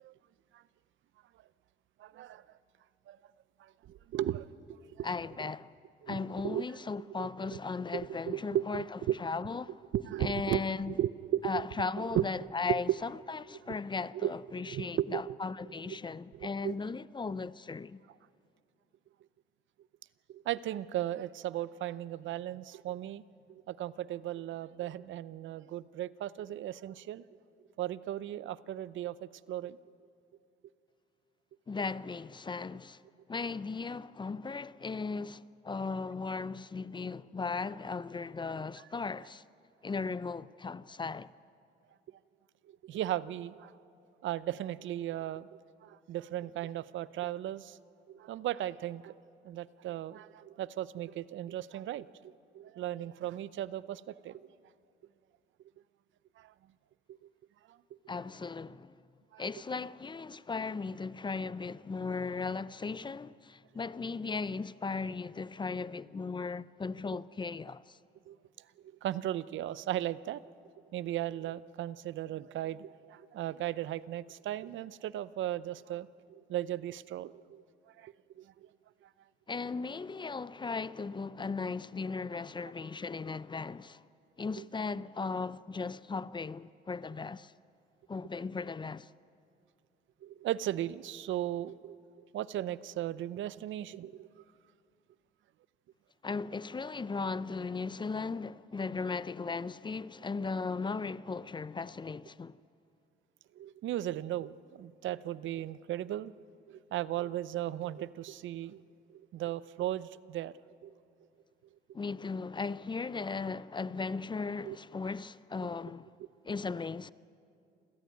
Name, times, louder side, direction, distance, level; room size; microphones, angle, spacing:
voice 1, 2.0-2.4 3.1-3.2 3.6-5.1 6.0-6.7 7.1-7.6 7.9-9.2 9.9-11.7 12.1-12.2 12.7-12.8 14.2-14.3 14.7-15.4 15.9-16.0 16.3-16.8 20.3-23.2 23.5-27.2 27.8-29.8 42.8-43.7 44.2-45.5 45.8-47.8 48.1-49.1 49.4-54.4 56.4-56.5 57.1-57.2 57.7-57.8 59.3-59.4 68.3-68.4 68.8-70.4 70.9-78.7 79.0-79.1 90.2-94.3 103.6-106.3 106.7-108.8 109.1-110.5 110.8-111.0 114.6-114.8 115.6-115.7, right 12 dB, 75° right, 0.6 m, -36 dB
voice 2, 5.0-5.7 6.1-9.8 10.2-10.9 11.4-18.0 31.7-33.0 33.3-39.4 39.8-41.3 58.1-59.0 59.4-68.0 79.5-84.0 84.4-87.5 88.1-89.1 96.2-102.6 111.9-116.1 116.4-117.1, left 4 dB, 25° left, 0.5 m, -37 dB
27.5 x 14.5 x 9.4 m
cardioid pair, 90°, 20 cm